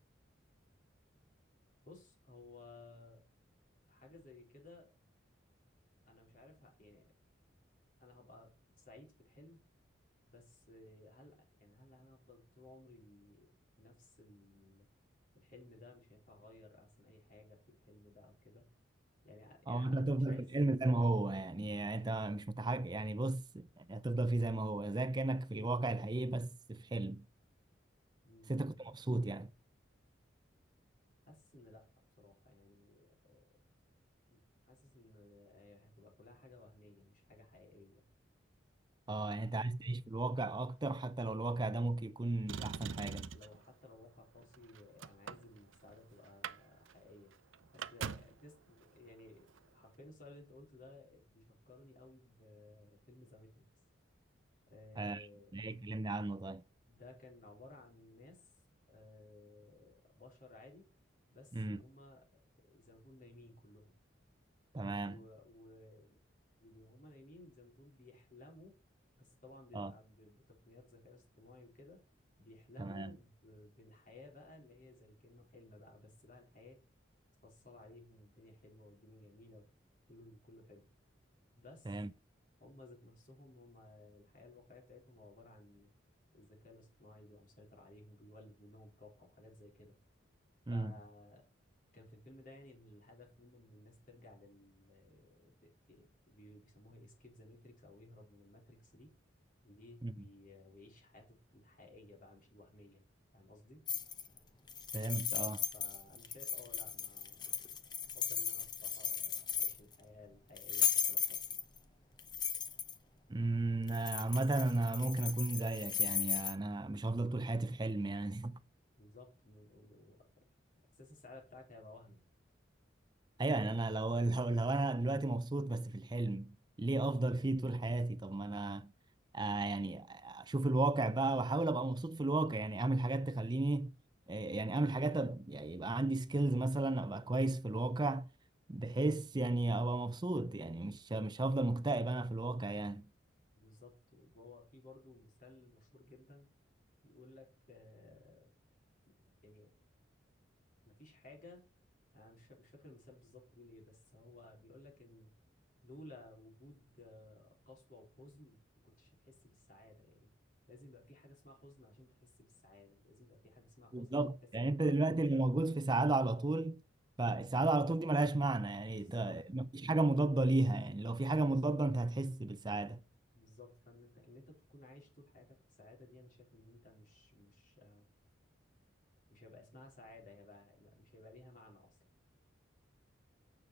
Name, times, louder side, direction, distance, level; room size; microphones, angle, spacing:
voice 1, 1.8-3.2 3.9-4.9 6.0-7.1 8.0-9.6 10.3-13.5 13.8-14.9 15.3-18.7 19.2-20.5 28.2-28.5 31.3-31.9 32.2-33.5 34.3-38.0 39.2-39.6 43.3-47.3 47.7-53.6 54.7-55.6 56.9-58.6 58.9-60.9 61.3-64.0 64.8-66.2 66.6-68.8 69.2-72.0 72.4-76.8 77.4-79.7 80.1-80.9 81.6-82.0 82.6-85.9 86.3-89.9 90.7-91.4 91.9-99.1 99.6-103.0 103.3-103.8 105.7-107.6 107.9-111.6 119.0-120.5 120.9-122.2 143.5-146.5 147.0-148.5 149.1-149.2 149.4-149.9 150.9-151.6 152.1-155.3 155.8-158.6 158.8-160.3 160.7-164.2 164.6-164.9 168.9-169.4 173.3-178.1 179.3-182.0, left 2 dB, 45° left, 4.3 m, -58 dB
voice 2, 19.7-27.2 28.5-29.5 39.1-43.3 55.0-55.3 55.5-56.6 61.5-61.8 64.7-65.2 69.7-69.9 72.8-73.1 81.9-82.1 90.7-90.9 100.0-100.1 104.9-105.6 113.3-118.6 123.4-128.9 129.3-133.9 134.3-138.3 138.7-143.1 163.9-166.8 167.2-173.0, right 2 dB, 20° right, 0.5 m, -34 dB
Motor vehicle (road), 42.5-43.6 44.4-45.9 46.3-46.6 46.9-47.0 47.3-48.4 49.5-49.6, right 6 dB, 90° right, 0.6 m, -43 dB
Dangling keys, 103.9-104.4 104.7-109.9 110.6-111.8 112.2-112.9 113.9-116.5, left 8 dB, 20° left, 0.8 m, -36 dB
9.0 x 6.6 x 4.8 m
head